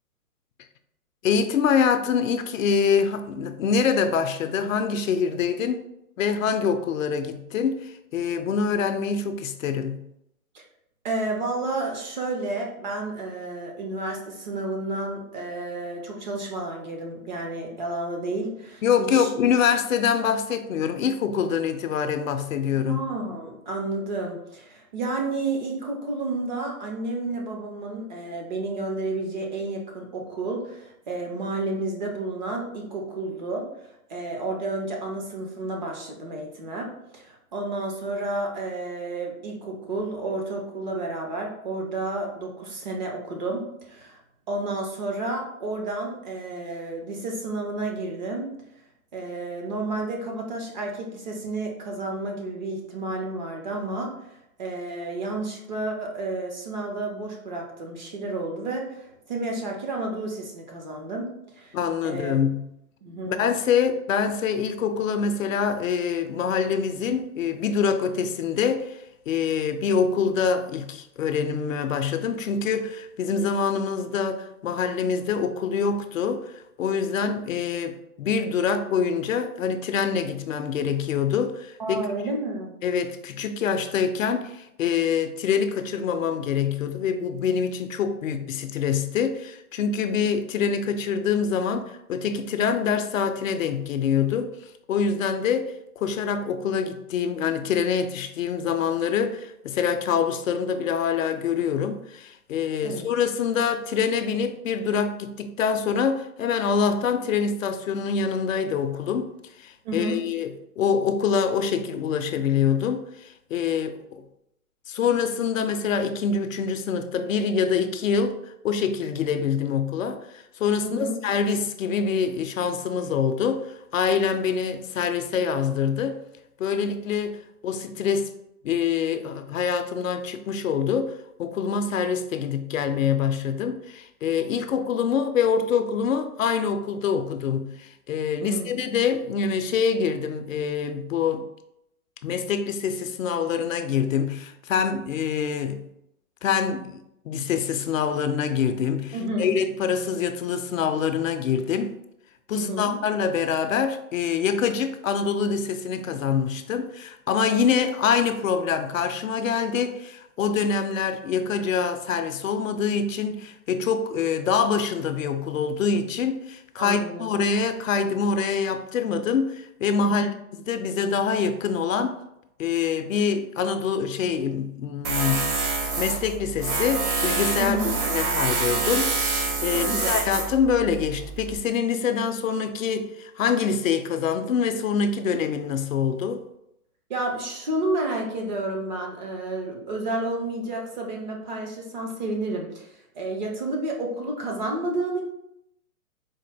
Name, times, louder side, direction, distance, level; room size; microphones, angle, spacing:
voice 1, 1.2-5.8 6.2-10.1 18.8-23.1 61.7-62.7 63.3-82.1 82.8-94.5 94.9-109.3 109.6-114.2 114.9-126.2 126.6-128.3 128.6-141.5 142.2-145.9 146.4-152.0 152.5-170.3 170.7-172.2 172.6-186.4, left 6 dB, 65° left, 0.5 m, -25 dB
voice 2, 11.0-18.8 19.1-19.3 22.7-44.2 44.5-48.5 49.1-54.1 54.6-61.8 62.0-62.3 63.0-63.4 81.8-82.7 102.8-103.1 109.8-110.2 120.8-121.1 138.4-138.8 149.1-149.5 152.5-152.9 166.8-167.3 170.0-170.3 177.6-177.9 179.7-180.1 187.1-195.2, right 2 dB, 35° right, 0.5 m, -31 dB
Tools, 175.0-181.6, right 4 dB, 75° right, 1.0 m, -26 dB
4.2 x 2.1 x 3.2 m
hypercardioid pair, 140°, 44 cm